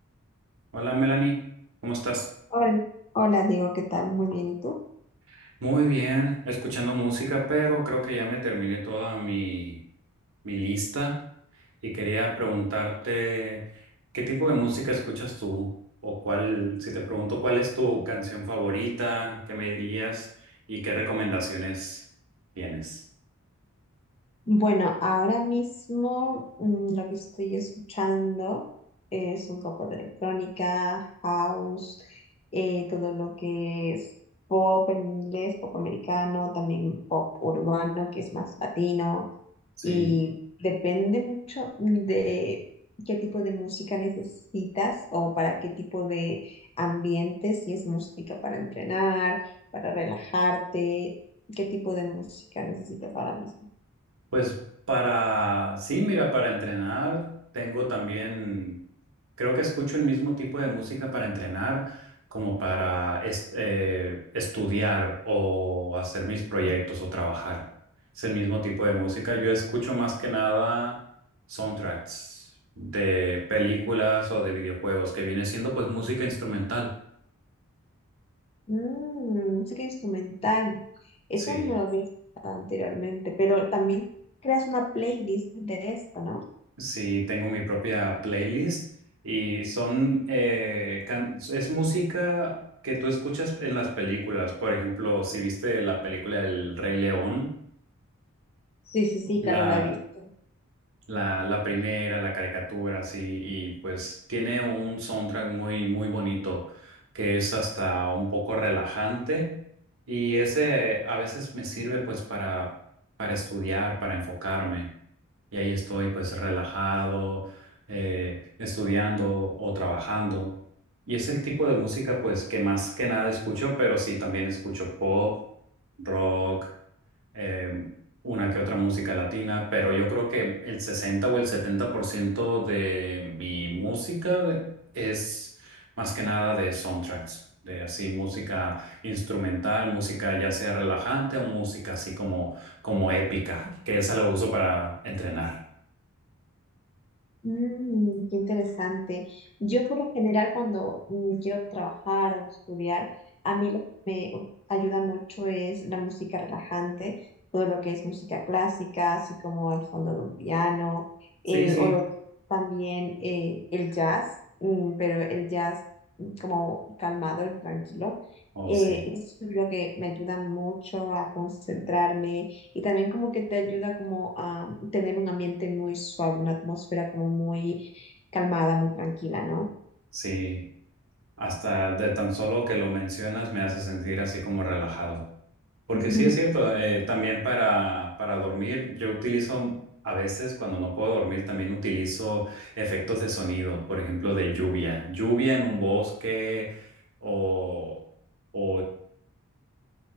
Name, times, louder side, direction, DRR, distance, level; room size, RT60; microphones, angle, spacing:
voice 1, 0.7-1.4 1.8-2.3 5.3-9.8 10.4-11.2 11.8-13.6 14.1-15.7 16.0-20.3 20.7-22.0 22.6-23.0 39.9-40.1 54.3-54.6 54.9-58.8 59.4-62.0 62.3-67.6 68.2-71.0 71.5-72.4 72.8-76.9 81.4-81.7 86.8-88.8 89.2-92.6 92.8-97.5 99.4-99.9 101.1-109.5 110.1-112.7 113.2-114.9 115.5-117.6 117.9-120.5 121.1-125.4 126.0-126.7 127.3-127.9 128.2-134.6 134.9-145.6 161.5-161.9 168.6-169.0 180.1-180.6 181.4-185.2 185.9-189.8 190.0-196.9 197.2-198.0 198.5-198.8, right 1 dB, 70° right, -1 dB, 0.8 m, -28 dB
voice 2, 2.5-2.8 3.1-4.8 24.5-28.6 29.1-32.2 32.5-34.1 34.5-39.2 39.8-40.3 40.6-42.6 43.1-44.3 44.5-49.4 49.7-51.1 51.6-53.5 78.7-80.8 81.3-82.1 82.4-84.0 84.4-86.4 98.9-100.3 147.4-153.1 153.4-154.4 154.7-157.1 157.5-161.0 161.4-162.0 162.5-164.3 164.6-165.8 166.2-168.1 168.7-179.7 186.1-186.3, left 1 dB, 30° left, 2 dB, 0.4 m, -28 dB
2.8 x 2.7 x 3.0 m, 0.68 s
head